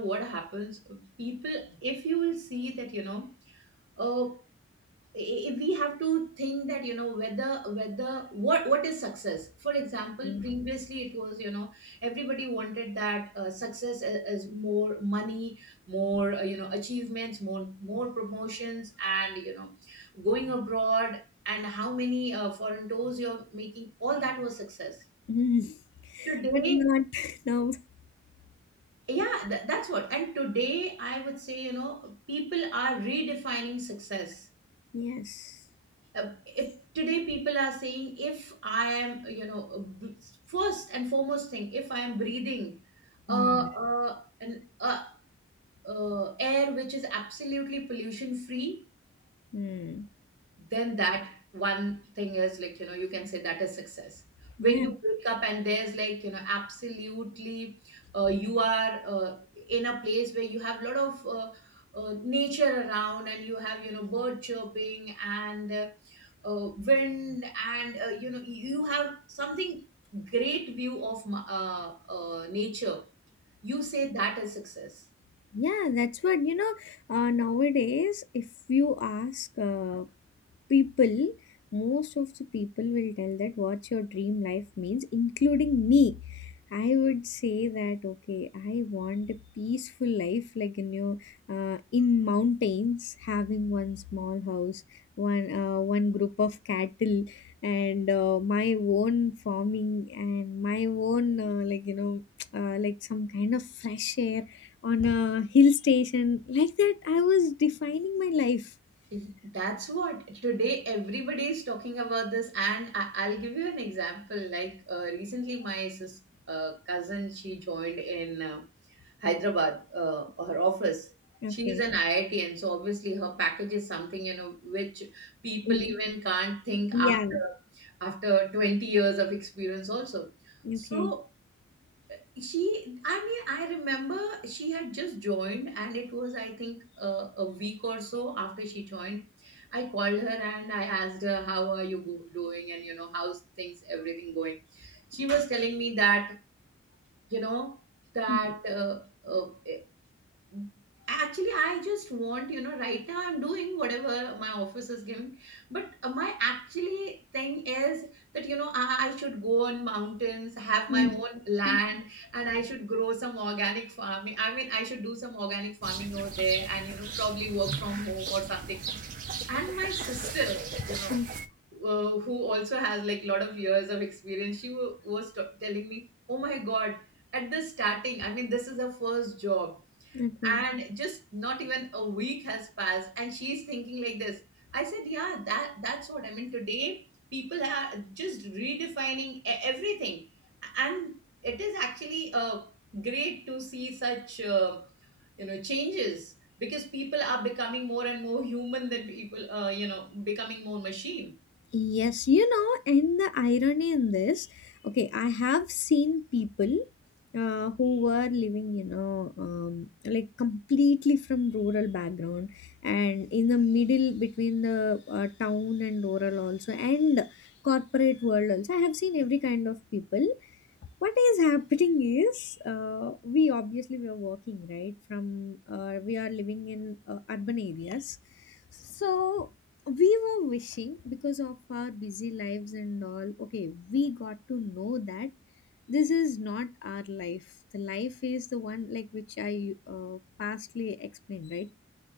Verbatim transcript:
what happens, people, if you will see that, you know, uh, i- we have to think that, you know, whether whether what what is success. For example, previously it was, you know, everybody wanted that uh, success is, is more money, more uh, you know, achievements, more more promotions, and you know, going abroad, and how many uh, foreign tours you're making, all that was success. Mm. But Today, not now. yeah, th- that's what. And today I would say, you know, people are redefining success. Yes. Uh, if today people are saying, if I am, you know, uh, b- first and foremost thing, if I am breathing uh, Mm. uh, an uh, uh, air which is absolutely pollution free, Mm. then that one thing is like, you know, you can say that is success. When Yeah. you wake up and there's like, you know, absolutely uh, you are uh, in a place where you have a lot of uh, uh, nature around, and you have, you know, bird chirping, and uh, uh, wind, and uh, you know, you have something great view of ma- uh, uh, nature, you say that is success. Yeah, that's what, you know, uh, nowadays, if you ask uh, people, most of the people will tell that what your dream life means, including me. I would say that okay, I want a peaceful life, like you know, uh, in mountains, having one small house, one uh, one group of cattle, and uh, my own farming, and my own uh, like you know, uh, like some kind of fresh air on a hill station. Like that, I was defining my life. That's what today everybody is talking about this, and I- I'll give you an example. Like uh, recently, my sis- uh, cousin, she joined in uh, Hyderabad, uh, her office. She's Okay. an I I T, and so obviously her package is something, you know, which people even can't think Yeah. after after twenty years of experience also. Okay. So she, I mean, I remember she had just joined, and it was, I think, uh, a week or so after she joined. I called her and I asked her, how are you go- doing, and you know, how's things, everything going. She was telling me that, you know, that uh, uh, actually, I just want, you know, right now I'm doing whatever my office is giving. But uh, my actually thing is that, you know, I, I should go on mountains, have my own land, and I should grow some organic farming. I mean, I should do some organic farming over there, and, you know, probably work from home or something. And my sister, you know, uh, who also has like a lot of years of experience, she wa- was t- telling me, oh my God, at the starting, I mean, this is her first job, Okay. and just not even a week has passed and she's thinking like this. I said, yeah, that that's what I mean. Today people are just redefining e- everything, and it is actually uh, great to see such uh, you know, changes, because people are becoming more and more human than people uh, you know, becoming more machine. Yes, you know, and the irony in this, okay, I have seen people uh, who were living, you know, um, like completely from rural background and in the middle between the uh, town and rural also and corporate world also. I have seen every kind of people. What is happening is uh, we obviously we are working right from uh, we are living in uh, urban areas, so we were wishing because of our busy lives and all. Okay, we got to know that this is not our life. The life is the one like which I uh, pastly explained, right?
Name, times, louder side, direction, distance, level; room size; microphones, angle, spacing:
voice 1, 0.0-3.3 4.0-4.4 5.1-25.0 26.3-26.9 29.1-34.4 36.1-40.1 40.5-42.8 43.3-45.1 45.8-48.8 50.7-54.2 54.6-61.6 61.9-69.8 70.1-73.1 73.6-74.9 109.1-116.2 116.5-118.6 119.2-121.1 121.5-130.3 130.8-131.3 132.1-146.4 147.3-147.8 148.1-149.8 150.5-150.7 151.1-168.8 169.5-171.2 171.7-177.0 177.3-179.8 180.1-184.4 184.7-187.0 187.3-190.2 190.6-194.9 195.4-196.3 196.6-201.3, right 3 dB, 70° right, 1.0 m, -31 dB
voice 2, 25.3-25.8 26.1-27.8 34.9-35.6 43.3-43.7 49.5-50.1 54.6-54.9 75.5-80.1 80.7-81.3 81.7-86.5 86.7-94.8 95.2-102.2 102.5-104.4 104.8-108.6 121.4-121.8 125.7-125.8 126.9-127.4 130.6-131.1 148.3-148.4 160.9-161.1 161.7-161.8 171.1-171.3 180.1-180.6 201.7-204.5 204.8-206.8 207.3-212.5 212.8-217.3 217.6-220.3 221.0-228.2 229.0-229.5 229.9-235.3 235.9-237.4 237.7-241.7, left 6 dB, 70° left, 0.3 m, -28 dB
sound 1, 165.8-171.5, right 6 dB, 45° right, 0.3 m, -37 dB
3.4 x 2.2 x 3.7 m
head